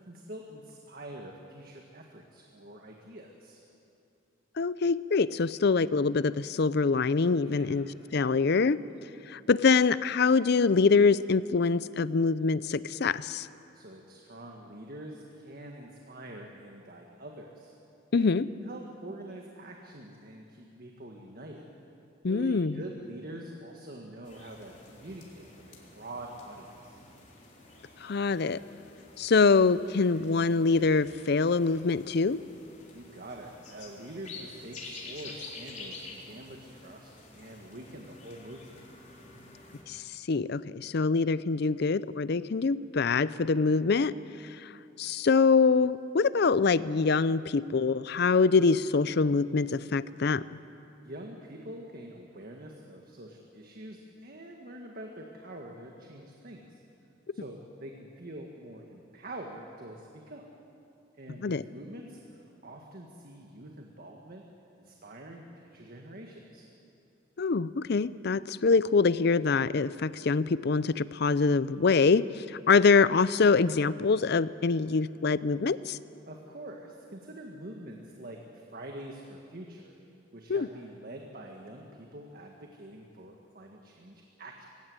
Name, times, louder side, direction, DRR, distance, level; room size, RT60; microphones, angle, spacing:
voice 1, 0.1-3.6 7.4-7.9 13.7-17.7 18.1-18.3 18.6-21.7 22.3-27.0 32.9-38.8 51.0-56.8 57.3-60.4 61.1-64.4 64.8-66.7 76.3-79.9 80.3-84.7, right 1 dB, 50° right, 1 dB, 1.7 m, -45 dB
voice 2, 4.6-8.8 9.3-13.5 18.1-18.5 22.2-22.8 28.0-28.6 29.2-32.4 39.9-44.1 44.4-44.7 45.0-50.4 61.4-61.6 67.4-76.0 80.5-80.7, left 4 dB, 60° left, 17 dB, 0.5 m, -25 dB
sound 1, 24.2-39.8, left 3 dB, 40° left, 3.9 m, -49 dB
21.5 x 16.5 x 9.6 m, 2.7 s
head